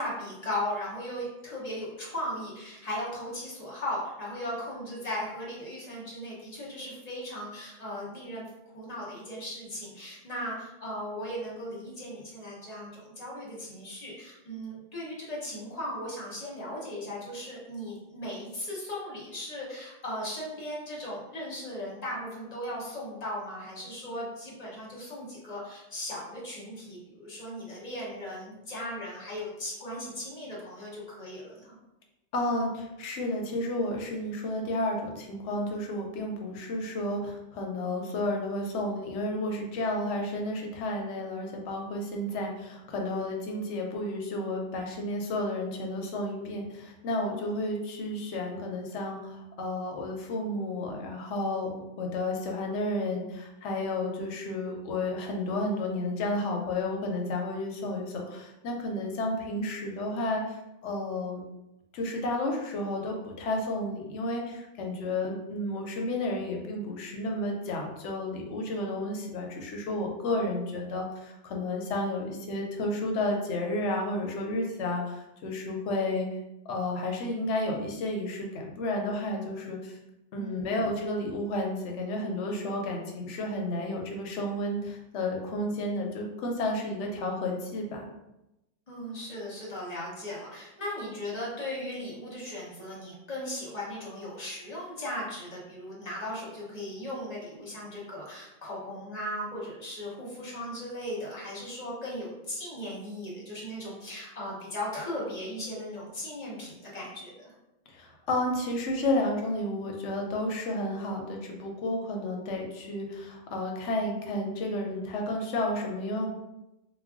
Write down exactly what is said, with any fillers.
价比高，然后又特别有创意，还要投其所好，然后又要控制在合理的预算之内，的确这是非常呃令人苦恼的一件事情。那呃，我也能够理解你现在这样一种焦虑的情绪。嗯，对于这个情况，我想先了解一下，就是你每一次送礼是呃身边这种认识的人大部分都要送到吗？还是说基本上就送几个小的群体，比如说你的恋人、家人，还有亲关系亲密的朋友就可以了呢？哦，是的，其实我是你说的第二种情况，就是我并不是说可能所有人都会送礼，因为如果是这样的话，真的是太累了，而且包括现在可能我的经济也不允许我把身边所有的人全都送一遍，那我就会去选可能像呃我的父母，然后我的喜欢的人，还有就是我很多很多年的这样的好朋友，我可能才会去送一送。那可能像平时的话，呃。就是大多数时候都不太送礼，因为感觉，嗯，我身边的人也并不是那么讲究礼物这个东西吧，只是说我个人觉得，可能像有一些特殊的节日啊，或者说日子啊，就是会，呃，还是应该有一些仪式感，不然的话就是，嗯，没有这个礼物环节，感觉很多时候感情是很难有这个升温的空间的，就更像是一个调和剂吧。嗯，是的，是的，了解了。那你觉得对于礼物的选择，你更喜欢那种有实用价值的，比如拿到手就可以用的礼物，像这个口红啊，或者是护肤霜之类的，还是说更有纪念意义的，就是那种呃比较特别一些的那种纪念品的感觉的？嗯，其实这两种礼物我觉得都是很好的，只不过可能得去，呃，看一看这个人他更需要什么，因为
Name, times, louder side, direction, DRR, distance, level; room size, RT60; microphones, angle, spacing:
voice 1, 0.0-8.5 8.7-31.8 80.4-80.7 88.9-107.5, left 1 dB, 35° left, -5 dB, 0.8 m, -37 dB
voice 2, 32.3-61.4 61.9-76.3 76.7-80.0 80.3-88.1 107.9-116.3, left 1 dB, 70° left, 1 dB, 0.8 m, -32 dB
2.4 x 2.1 x 3.5 m, 0.92 s
omnidirectional pair, 1.3 m